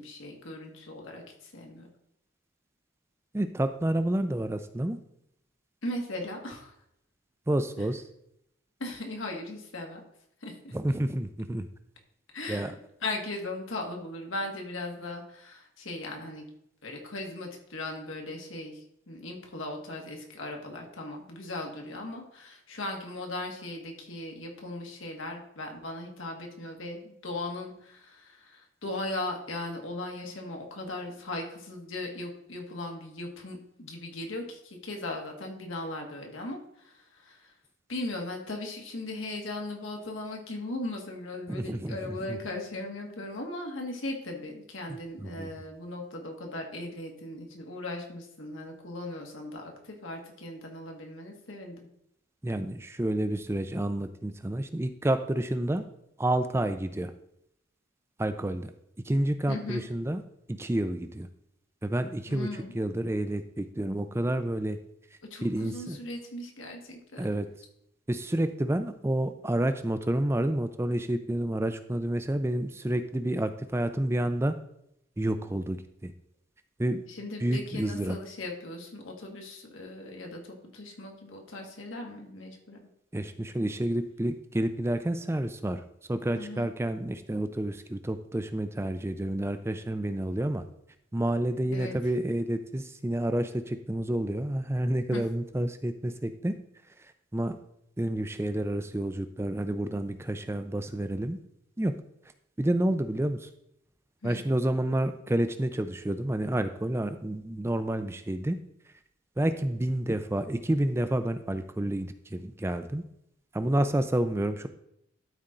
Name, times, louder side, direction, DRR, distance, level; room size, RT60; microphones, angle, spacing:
voice 1, 0.0-1.9 5.8-6.8 7.8-7.9 8.8-10.0 10.4-10.7 12.3-12.8 13.0-16.4 16.8-37.5 37.9-51.9 59.5-59.8 62.3-62.7 65.3-67.3 77.1-82.8 86.3-86.7 91.7-92.0 95.1-95.3 104.2-104.4, left 2 dB, 85° left, 1 dB, 1.8 m, -38 dB
voice 2, 3.3-5.0 7.5-8.0 10.7-11.7 12.5-12.7 41.5-42.4 45.2-45.5 52.4-55.8 56.2-57.1 58.2-58.7 59.0-60.2 60.5-61.3 61.8-62.5 62.7-64.8 65.4-66.0 67.2-67.5 68.1-74.6 75.2-76.1 76.8-77.0 77.4-78.2 83.1-85.8 86.1-90.6 91.1-96.6 97.3-97.6 98.0-101.4 101.8-101.9 102.6-103.5 104.2-108.6 109.4-113.0 113.5-114.7, right 1 dB, 15° right, 9 dB, 0.4 m, -29 dB
12.5 x 4.3 x 3.8 m, 0.77 s
head